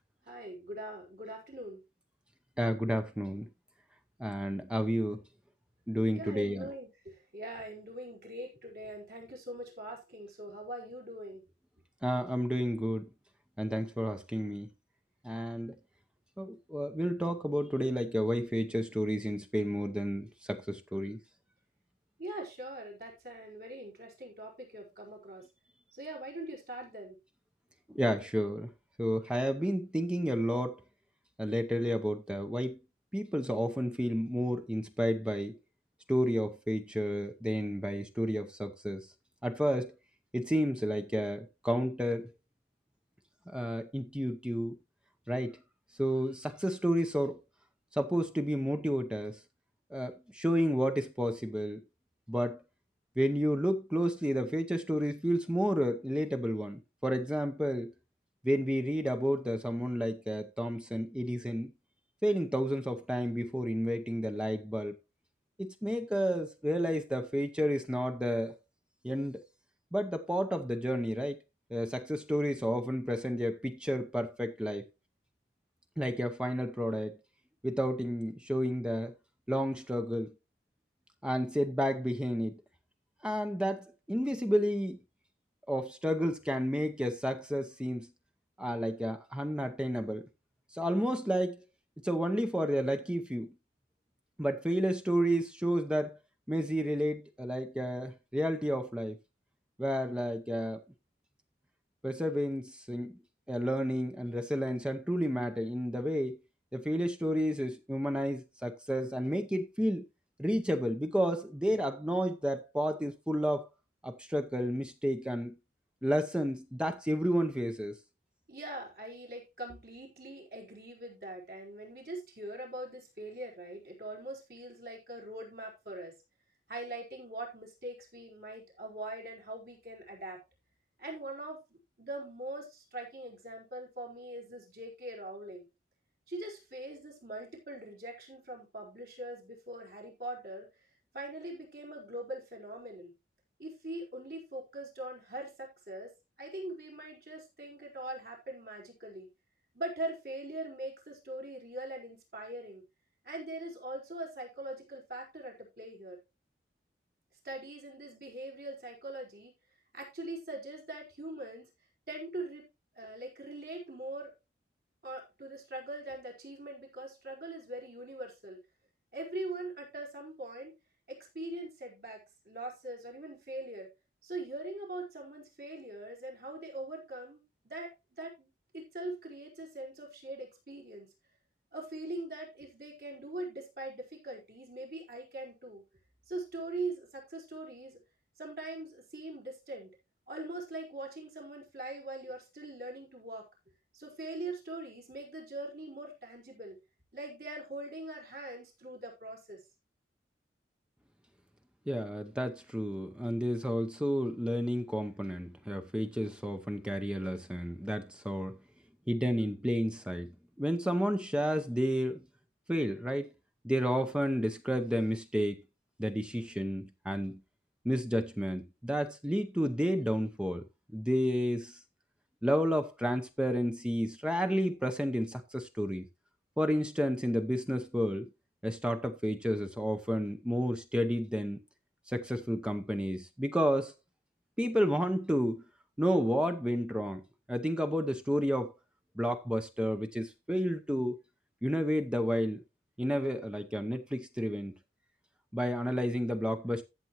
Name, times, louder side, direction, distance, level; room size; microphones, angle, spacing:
voice 1, 0.2-1.8 6.1-11.4 22.2-25.4 25.9-27.2 118.5-126.1 126.7-130.4 131.0-135.7 136.3-140.7 141.1-143.1 143.6-146.1 146.4-149.3 149.7-152.8 153.2-156.2 157.4-159.5 159.9-161.7 162.1-162.6 162.9-164.3 165.0-168.6 169.1-170.7 171.1-173.9 174.2-181.1 181.7-185.8 186.3-188.0 188.4-189.9 190.3-193.4 193.9-196.8 197.1-199.6, right 1 dB, 55° right, 4.5 m, -42 dB
voice 2, 2.6-3.5 4.2-5.2 5.9-6.7 12.0-13.1 13.6-14.7 15.2-15.8 16.4-21.2 27.9-28.7 29.0-30.8 31.4-32.8 33.1-35.6 36.1-39.1 39.4-39.9 40.3-42.3 43.5-44.8 45.3-45.6 46.0-47.4 47.9-49.4 49.9-51.8 52.3-52.6 53.2-57.9 58.4-61.7 62.2-65.0 65.6-68.6 69.0-69.4 69.9-71.4 71.7-74.8 76.0-77.2 77.6-79.1 79.5-80.3 81.2-82.6 83.2-85.0 85.7-88.1 88.6-90.3 90.7-91.6 92.0-93.5 94.4-96.2 96.5-99.2 99.8-100.8 102.0-103.2 103.5-106.4 106.7-110.0 110.4-113.7 114.0-115.6 116.0-118.0 201.9-208.6 209.1-212.2 212.7-213.3 213.6-215.6 216.0-217.4 217.8-220.6 220.9-221.8 222.4-226.1 226.6-228.3 228.6-231.6 232.1-233.9 234.6-235.6 236.0-237.2 237.5-238.7 239.2-241.1 241.6-242.6 243.0-244.7 245.5-246.8, equal, 5° right, 0.7 m, -31 dB
14.0 x 7.6 x 3.0 m
head